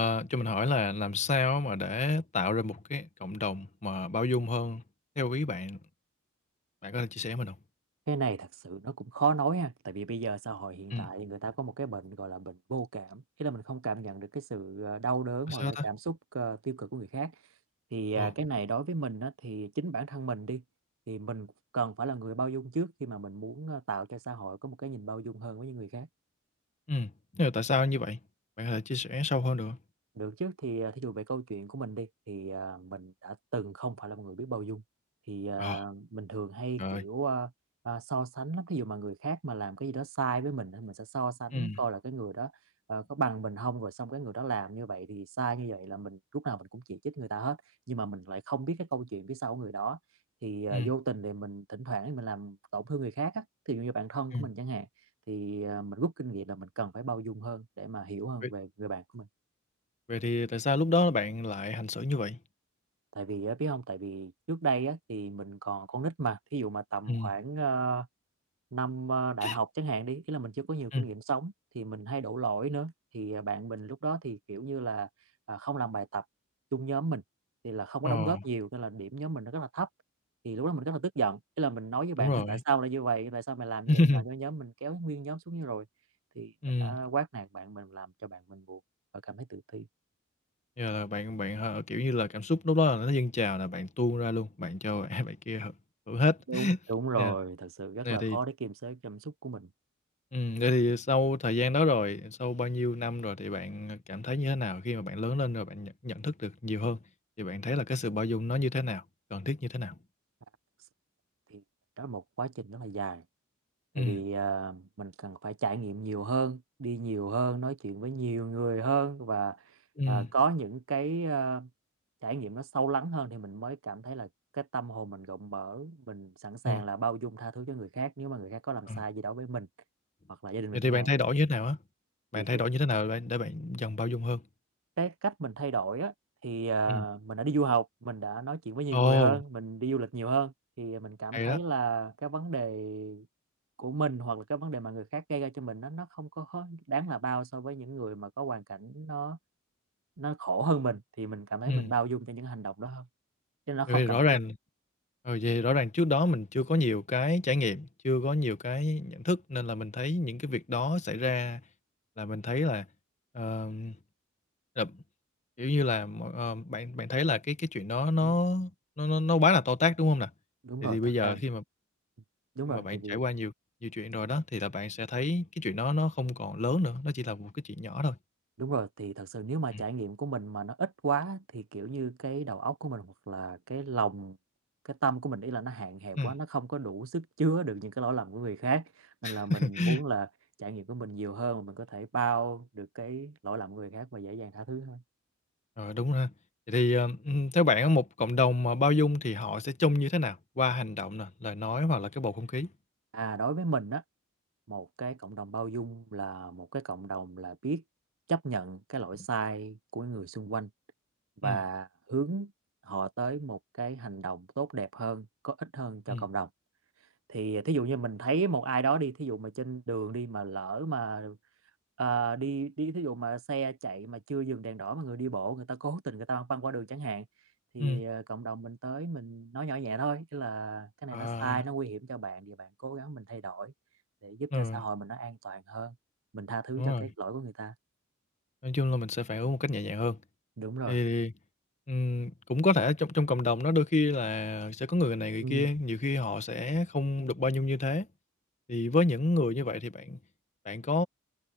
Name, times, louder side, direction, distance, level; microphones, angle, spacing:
voice 1, 0.0-4.8 5.2-5.8 6.8-7.5 10.9-11.1 15.6-15.8 18.2-18.3 26.9-27.1 27.4-28.2 28.6-29.8 35.6-35.8 36.8-37.0 41.5-41.8 50.7-50.9 54.3-54.5 58.4-58.5 60.1-62.4 67.1-67.3 69.4-69.5 70.9-71.0 78.0-78.4 82.2-82.6 83.9-84.2 86.6-87.0 90.8-95.7 96.1-96.8 97.2-97.3 98.0-98.4 100.3-107.0 107.4-109.0 109.3-109.9 113.9-114.2 120.0-120.3 126.6-126.8 128.9-129.0 130.7-131.8 132.3-134.4 136.9-137.0 138.9-139.4 141.3-141.6 151.7-151.9 153.9-154.5 155.2-161.6 162.2-162.9 163.3-164.0 164.8-165.0 165.6-168.7 169.0-170.3 170.8-171.6 172.7-173.5 173.8-178.2 179.7-179.8 186.2-186.3 189.2-190.0 195.8-196.3 196.7-202.7 211.4-211.6 216.1-216.2 227.8-228.0 231.1-231.6 234.5-234.8 236.8-237.1 238.6-240.2 240.9-241.3 241.9-248.1 248.7-250.2 250.6-251.0, left 2 dB, 35° left, 1.0 m, -29 dB
voice 2, 8.1-17.3 17.9-20.6 21.1-26.1 30.2-34.8 35.3-37.5 37.8-42.5 42.9-47.6 47.9-50.0 50.4-54.9 55.3-59.3 63.1-68.1 68.7-75.1 75.5-76.2 76.7-77.2 77.6-79.9 80.4-85.8 86.4-86.5 86.8-88.8 89.3-89.9 96.5-99.7 111.5-111.6 112.0-113.2 114.0-119.6 120.1-121.7 122.2-124.3 124.5-129.7 130.4-131.1 132.3-132.5 135.0-136.1 136.4-143.3 143.8-149.4 150.2-153.1 153.7-154.4 168.2-168.3 170.6-171.4 172.6-173.2 178.6-184.4 184.9-190.3 190.6-195.0 203.1-204.0 204.7-207.8 208.3-210.7 211.4-212.5 212.9-216.5 217.3-221.4 222.0-227.2 227.7-233.7 234.2-235.9 236.3-237.7 240.6-241.0 245.4-245.7, right 5 dB, 75° right, 0.8 m, -33 dB
head